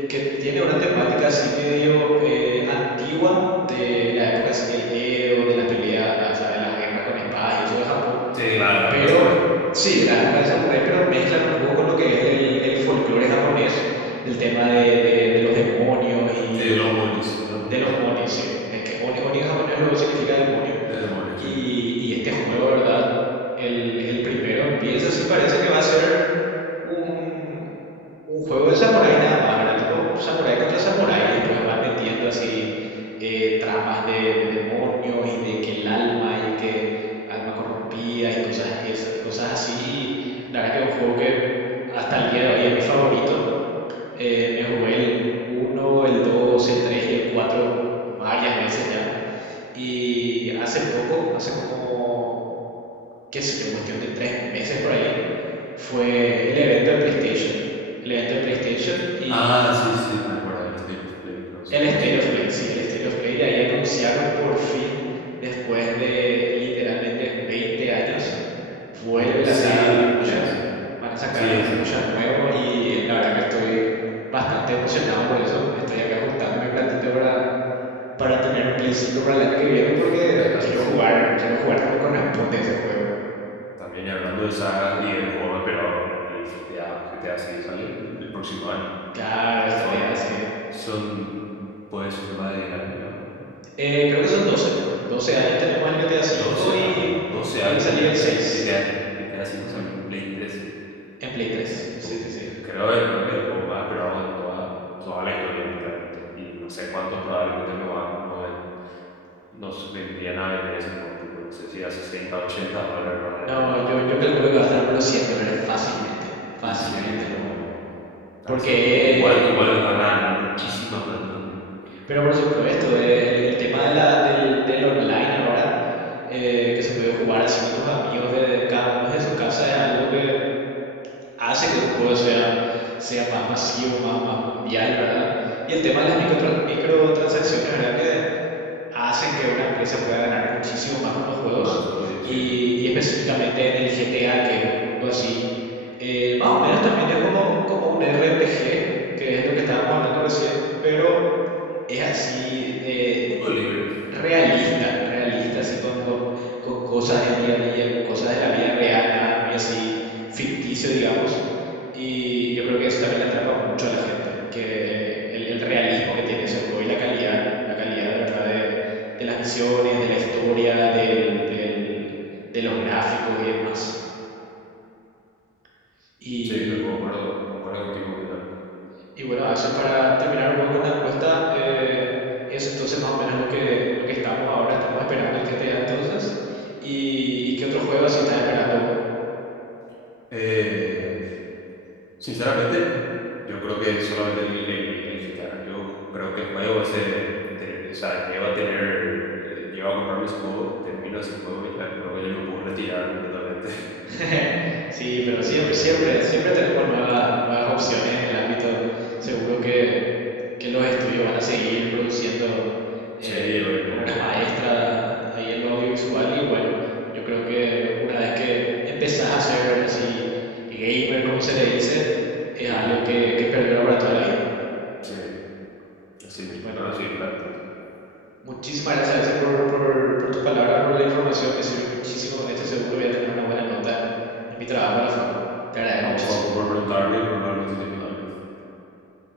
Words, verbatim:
que tiene una temática así medio eh, antigua de la época así del Edo, de las peleas, o sea, de las guerras con espadas y eso de Japón. Sí, Claro, la época de Pero Samurai. sí, de la época de Samurai, pero mezclan un poco con lo que es el, el folclore japonés, el tema de, de- de los demonios Sí, de los y Onis, los de los Onis, Oni, sí. Es que Oni, Oni en japonés luego significa demonio. de demonios, sí. Y, y este juego, ¿verdad? El, el primero empieza así, parece que va a ser un, un juego de samurái nada más, ¿verdad? Tipo samurái contra samurái, y después van metiendo así eh, tramas de, de demonios y de que el alma y que alma corrompida y cosas, es- cosas así. La verdad que es un juego que hasta el día de hoy es mi favorito. Eh, me jugué el uno, el dos, el tres y el cuatro varias veces ya. Y hace poco, hace como, qué sé yo, cuestión de tres meses por ahí, fue el evento de PlayStation. El evento de PlayStation Ah, y sí, sí, me acuerdo del State of Play, creo que se el llamaba. State of Play, sí, el State of Play. Y ahí anunciaron por fin, después de literalmente veinte años, vuelve la saga de Sí, Yakuza. es, Van a sacar sí, un es. Yakuza nuevo y la verdad que estoy bastante emocionado por eso. Estoy acá juntándome platito para, para tener un Play cinco para el año que viene porque Claro, quiero sí. jugar, quiero jugar con corresponde ese juego. También y hablando de sagas y del juego esperado, el G T A, G T A seis sale el próximo año. Claro, el G T A, Son, sí. son, puede ser más de diez años ya. Eh, creo que son doce. doce años tenemos el G T A cinco doce años, y doce va a años. salir el seis G T A, G T A cinco salió en Play tres. en Play tres. Sí, sí, sí. Creo que creo que el juego más esperado de toda, toda la historia, literalmente. Y no sé cuántos probablemente lo van, no ven- nos vendrían a vender ese juego, tipo, no sé si a sesenta, ochenta dólares No, probablemente. yo, yo calculo que va a estar por los cien dólares fácilmente. Sí, Fácilmente. pero así, igual, Porque igual ganan muchísima plata. Pero por supuesto, eh, el tema de la, del, del online ahora, eh, que se puede jugar así con tus amigos de cada uno de su casa, es algo que hace que un juego sea, sea más masivo, más, más mundial, ¿verdad? Y el tema de las microtra- microtransacciones, ¿verdad? Que hacen que una empresa pueda ganar muchísimo más con los juegos Más, sí, sí. y, y específicamente en el G T A, que es un mundo así, eh, más o menos también es como, como un R P G, que es lo que estábamos hablando recién, pero es así eh, Mundo libre. realista, realista, así con, con, con cosas del día a día, con cosas de la vida real, nada muy así ficticio, digamos. Y yo creo que eso también le atrapa mucho a la gente, que el, el realismo que tiene ese juego y la calidad, la calidad de verdad de, de las misiones, de la historia, del, del- de los gráficos y demás. Sí, me Y, concuerdo, concuerdo contigo completamente. y bueno, Axel, para terminar un poco con la encuesta, eh, es entonces más o menos lo que, lo que estamos ahora, estamos esperando el G T A entonces. ¿Y, y qué otro juego así estás esperando vos? Eh, Sinceramente, yo creo que solamente el, el, el G T A. Yo creo que el juego ese, te- o sea, lleva a tener, eh, lleva a comprarme ese juego, termino ese juego y ya creo que yo me puedo retirar completamente. Sí, pero siempre, siempre, siempre tenemos nuevas, nuevas opciones en el ámbito. Seguro que, que los estudios van a seguir produciendo Sí, eh, obras obviamente. maestras ahí en lo audiovisual y bueno, yo creo que una vez que empezás a ser así gamer, como se le dice, es algo que, que perdura para toda la vida. Sí, así mismo. Bueno, No, sí, claro, entiendo. muchísimas gracias Alexis, por, por, por tus palabras, por la información, me sirve muchísimo. Con esto seguro voy a tener una buena nota en, en mi trabajo a la facu. Te agradezco A vos, Facu, muchísimo. por preguntarme y por darme tu tiempo también.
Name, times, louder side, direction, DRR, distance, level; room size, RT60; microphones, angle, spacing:
voice 1, 0.1-8.4 8.9-9.3 9.7-16.7 17.7-20.8 21.4-23.1 23.6-26.2 26.8-27.7 28.3-41.4 41.9-43.4 44.1-45.1 45.5-47.7 48.1-49.1 49.3-52.4 53.3-55.1 55.8-57.6 58.0-59.6 61.7-65.0 65.4-68.3 68.9-70.4 71.0-73.9 74.3-77.4 78.2-83.1 89.1-90.4 93.8-94.7 95.0-97.1 97.6-98.6 101.2-102.4 113.4-116.3 116.6-117.5 118.5-119.4 121.9-130.4 131.4-138.2 138.9-141.8 142.2-145.4 145.8-148.8 149.2-151.2 151.9-153.3 154.1-161.4 161.9-172.1 172.5-173.9 176.2-176.8 179.2-182.1 182.5-188.9 204.1-210.0 210.6-212.7 213.2-213.6 213.9-216.7 217.1-220.4 220.7-222.0 222.5-224.4 226.5-226.9 228.4-234.1 234.5-235.2 235.7-236.6, right 1 dB, 45° right, -4 dB, 0.5 m, -21 dB
voice 2, 8.3-9.3 16.5-17.8 20.9-21.6 59.3-62.0 69.1-70.6 71.3-71.9 80.3-81.0 83.8-88.9 89.8-90.1 90.7-91.4 91.9-93.3 96.4-98.9 99.2-100.7 101.7-104.7 105.0-109.0 109.5-113.7 116.6-117.8 118.4-118.7 118.9-121.6 141.6-142.4 153.3-153.9 176.4-178.5 190.3-191.4 192.2-192.9 193.4-197.3 197.6-203.9 205.5-206.0 213.2-214.2 222.7-223.0 225.0-225.3 226.2-227.6 236.0-238.2, equal, 15° left, -5 dB, 0.3 m, -26 dB
4.4 x 2.2 x 2.6 m, 3.0 s
head